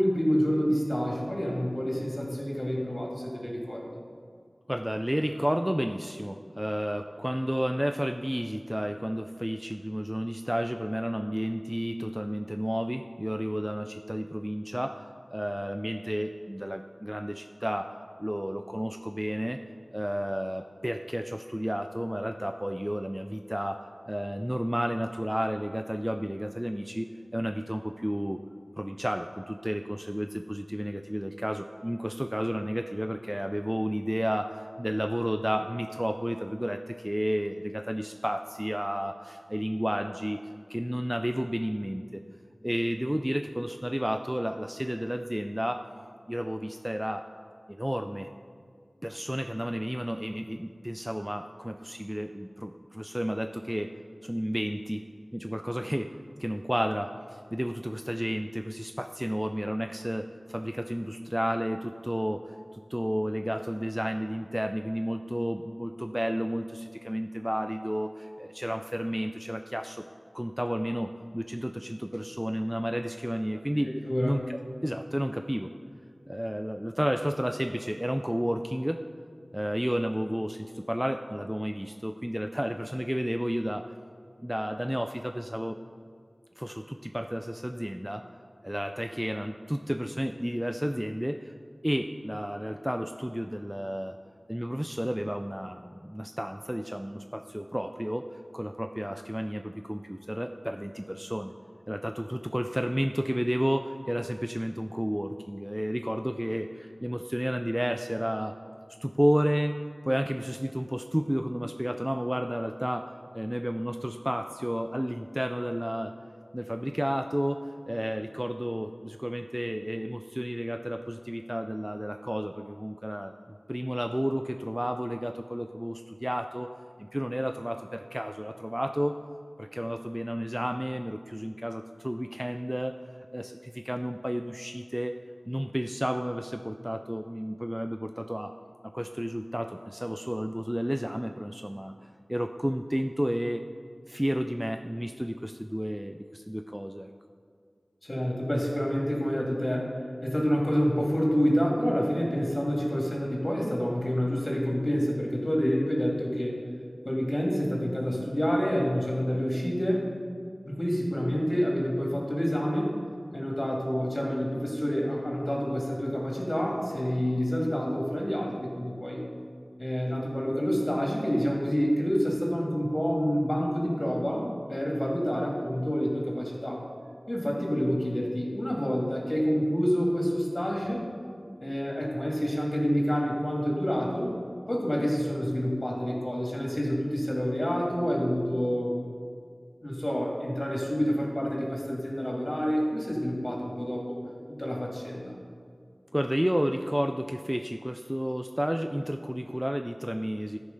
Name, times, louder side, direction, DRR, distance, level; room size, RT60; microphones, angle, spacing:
voice 1, 0.0-3.8 74.1-74.3 148.0-149.9 150.2-156.6 157.0-160.1 160.6-163.0 163.3-169.2 169.8-176.8 177.3-181.0 181.6-184.3 184.7-189.0 189.8-194.2 194.6-195.3, equal, 35° left, -3 dB, 2.6 m, -28 dB
voice 2, 4.7-19.6 19.9-28.4 28.8-42.2 42.6-45.8 46.3-47.3 47.7-48.3 49.0-53.9 54.2-55.1 55.3-56.1 56.4-70.0 70.3-74.0 74.2-75.7 76.3-79.0 79.5-83.8 84.4-85.8 86.6-88.3 88.6-91.5 91.8-94.2 94.5-101.5 101.9-108.5 109.0-116.1 116.5-126.7 127.0-129.2 129.6-133.0 133.3-135.2 135.5-138.5 138.8-141.9 142.3-143.7 144.1-147.1 196.1-200.6, equal, 10° right, 6 dB, 0.3 m, -31 dB
13.0 x 4.9 x 5.5 m, 2.1 s
wide cardioid pair, 55°, 0 cm